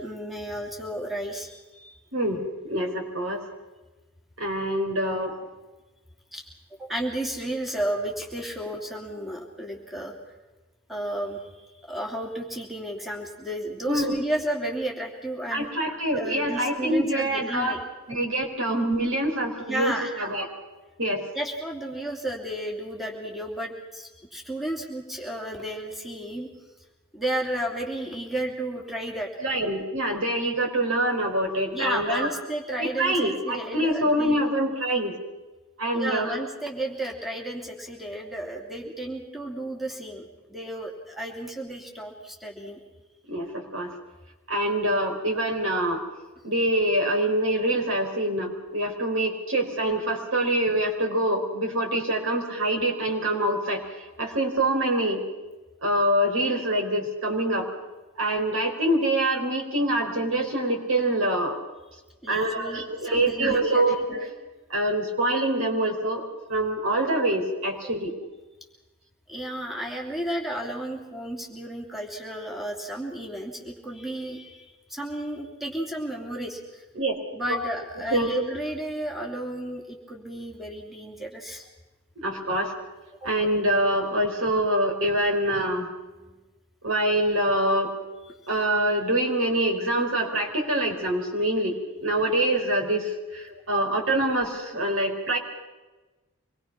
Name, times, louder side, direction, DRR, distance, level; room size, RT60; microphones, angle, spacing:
voice 1, 0.0-2.0 6.3-6.4 6.7-10.1 10.9-15.7 16.1-17.8 19.7-20.2 21.3-26.5 27.1-29.3 31.7-34.4 35.9-42.8 62.2-63.8 64.2-64.3 69.3-76.9 77.3-81.6 83.2-83.3 86.2-86.4 88.2-88.4, right 1 dB, ahead, -1 dB, 3.0 m, -33 dB
voice 2, 2.7-3.4 4.4-5.4 13.9-14.1 15.5-17.8 18.1-20.5 21.0-21.2 29.4-32.3 32.8-35.1 35.8-36.4 43.3-43.9 44.5-46.0 46.4-53.8 54.2-55.2 55.8-57.7 58.2-61.6 62.3-64.3 64.7-68.1 77.0-77.2 78.1-78.3 82.2-82.7 83.2-85.9 86.8-87.9 88.5-95.4, right 1 dB, 65° right, 3 dB, 4.2 m, -25 dB
25.5 x 21.0 x 6.0 m, 1.2 s
head